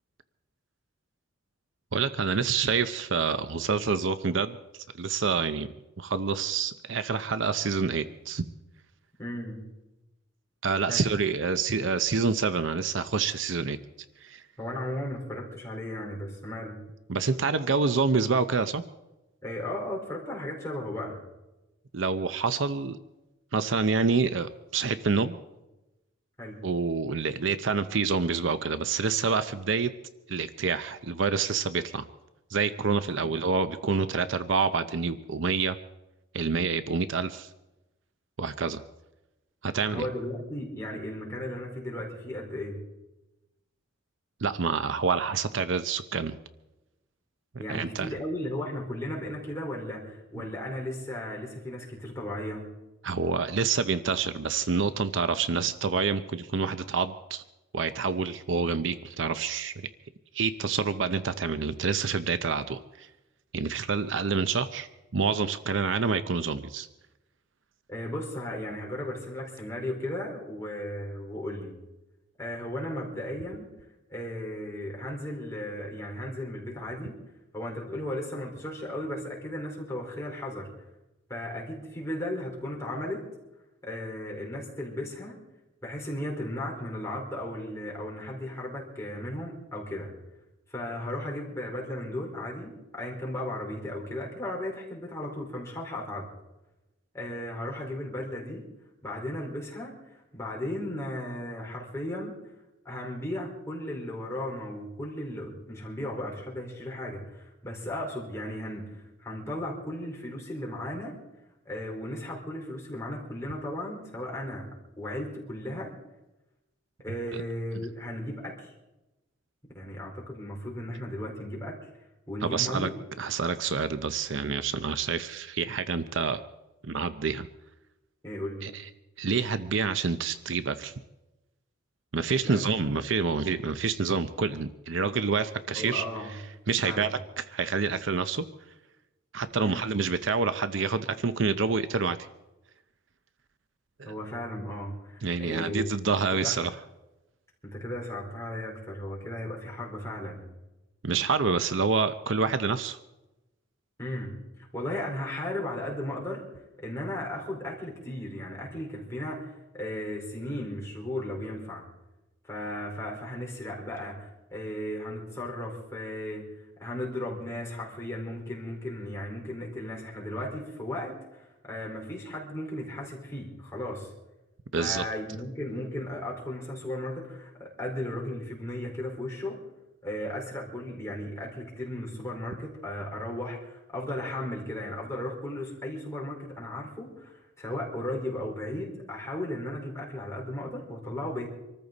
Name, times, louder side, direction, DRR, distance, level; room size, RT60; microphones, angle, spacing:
voice 1, 1.9-5.7 6.0-8.4 10.6-13.8 14.2-14.4 17.1-18.8 21.9-23.0 23.5-25.4 26.6-29.9 30.3-32.1 32.5-35.8 36.3-37.5 38.4-38.8 39.6-40.1 44.4-46.4 47.7-48.1 50.4-50.5 53.0-57.4 57.7-59.7 60.3-63.1 63.5-66.9 122.4-122.9 123.2-126.4 126.8-127.5 128.6-128.8 129.2-130.9 132.1-136.0 136.7-138.4 139.3-142.2 144.0-144.1 145.2-146.7 151.0-153.0 174.7-175.0, right 5 dB, 70° right, 12 dB, 0.7 m, -27 dB
voice 2, 9.2-9.6 10.9-11.1 14.6-16.8 19.4-21.2 26.4-26.6 39.9-42.8 47.6-52.6 67.9-71.8 72.4-73.7 74.1-77.1 77.5-80.7 81.3-83.2 83.8-85.4 85.8-90.1 90.7-96.3 97.1-98.6 99.0-102.3 102.8-111.2 111.6-114.7 115.0-115.9 117.0-118.7 119.7-121.9 122.3-122.9 128.2-128.7 132.4-132.7 135.7-136.3 136.8-137.1 139.6-139.9 144.0-145.9 146.3-146.5 147.6-150.4 154.0-154.3 154.7-156.4 156.8-161.8 162.4-166.4 166.8-174.1 174.8-179.6 180.0-191.5, left 1 dB, 15° left, -2 dB, 4.3 m, -35 dB
25.5 x 14.0 x 4.0 m, 0.99 s
head